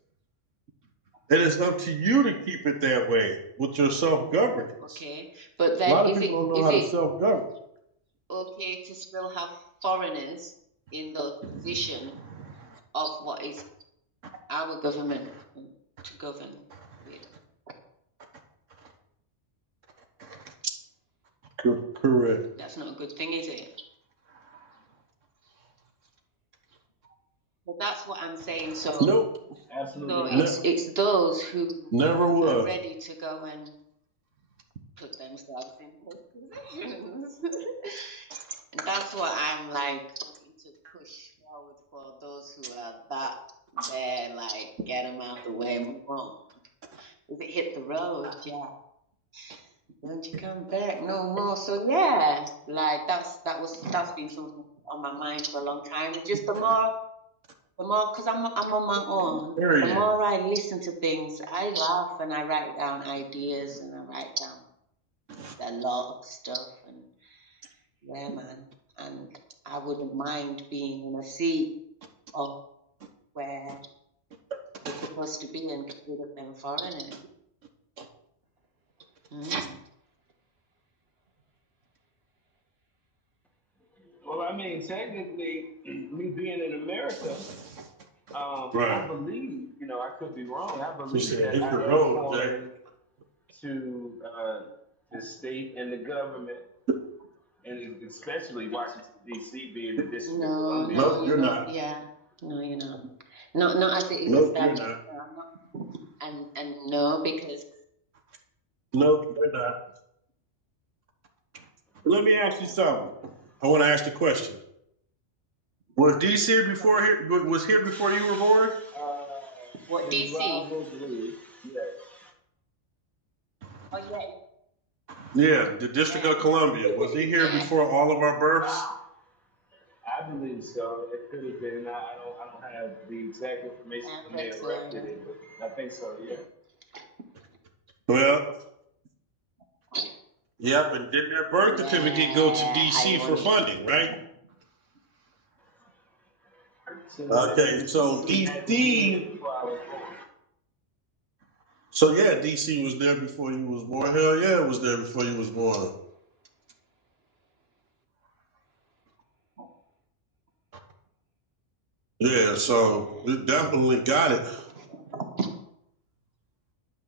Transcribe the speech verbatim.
And it's up to you to keep it that way with your self-governance. Okay, but A then lot of is it people don't know is how to it self-govern. okay to still have foreigners in the position of what is our government mm, to govern with? Co- correct. That's not a good thing, is it? But that's what I'm saying. So, Nope. Absolutely so not. Ne- it's it's those who never are was. ready to go and put themselves in those positions. And that's what I'm like trying to push forward for those who are that there, like get them out the way, move on. If it hit the road, yeah, don't you come back no more. So yeah, like that's that was that's been something on my mind for a long time. And just the more the more, because I'm I'm on my own. The Period. more I listen to things, I laugh and I write down ideas and I write down a lot of stuff and yeah, man. And I wouldn't mind being in a seat of where we're supposed to be and get rid of them foreigners. Mm. Well, I mean, technically, me being in America, um, I Right. believe, you know, I could be wrong. I You believe said that hit I the am road, Jack. foreign to uh, the state and the government, and e- especially Washington D C being the District of No, Columbia. no, Nope, you're you're not. not. Yeah, no, you're not. Not not as it is Nope, you're established not. now. Not, and and no, because Nope, you're not. Let me ask you something. I want to ask the question. Was D C before here? Was here before you were born? Uh, what D C? Probably, yes. Oh yeah, Yeah, the District yeah, of Columbia. Was he here yeah. before all of our births? I believe so. It could have been. I, I don't. I don't have the exact information I when they think so. erected Yeah. it, but I think so. Yeah. Well, yep. And didn't that birth certificate go to Yeah, D C for ironic. funding, right? So Okay, maybe so D C had to be here D C. before I was born. So yeah, D C was there before you was born. Hell yeah, it was there before you was born. Yeah, so we definitely got it.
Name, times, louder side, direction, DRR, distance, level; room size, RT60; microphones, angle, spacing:
voice 1, 1.3-5.0 5.9-7.4 12.3-12.8 16.7-16.8 20.2-20.5 21.6-21.8 22.0-22.4 28.6-29.2 30.3-30.5 31.9-32.7 38.3-38.4 38.9-39.0 43.8-43.9 48.2-48.3 59.3-60.0 65.3-65.5 68.3-68.4 74.8-75.1 78.0-78.1 79.4-79.7 87.2-87.3 88.7-89.1 91.1-92.6 96.9-97.0 100.9-101.7 102.9-103.0 104.3-104.9 108.9-109.7 112.0-113.3 113.6-114.6 116.0-118.7 123.8-124.1 125.2-128.8 138.1-138.5 140.6-144.1 147.3-149.2 151.9-155.9 162.2-164.6, right 3 dB, 80° right, 5 dB, 1.6 m, -24 dB
voice 2, 5.0-6.8 8.3-9.5 9.8-10.5 10.9-12.1 12.9-13.6 14.5-15.3 15.5-15.7 16.0-16.6 17.0-17.2 22.6-23.6 27.7-29.1 30.1-31.9 32.4-33.7 35.0-38.3 38.7-40.3 40.9-43.3 43.7-46.3 47.0-48.7 49.3-49.6 50.0-56.9 57.8-59.5 59.8-64.6 65.6-67.0 68.0-68.7 69.0-69.3 69.6-71.7 72.3-72.5 73.3-73.8 75.2-77.2 79.3-79.7 100.3-102.1 102.4-102.9 103.3-104.7 105.1-105.4 105.7-107.6 116.8-116.9 119.9-120.6 123.9-124.3 126.0-126.4 126.8-127.7 134.0-135.1 136.9-137.1 139.9-140.2 141.6-143.5 143.9-144.1 149.6-149.7 153.3-153.4 159.6-159.7 164.8-165.5, right 3 dB, 55° right, 4 dB, 1.6 m, -31 dB
voice 3, 29.7-30.5 84.0-87.5 88.3-92.7 93.5-94.7 95.1-96.6 97.6-101.1 117.9-122.3 128.6-129.0 129.7-136.4 145.8-145.9 146.5-150.3, right 1 dB, ahead, 1 dB, 1.7 m, -36 dB
11.5 x 6.1 x 7.2 m, 0.75 s
omnidirectional pair, 1.3 m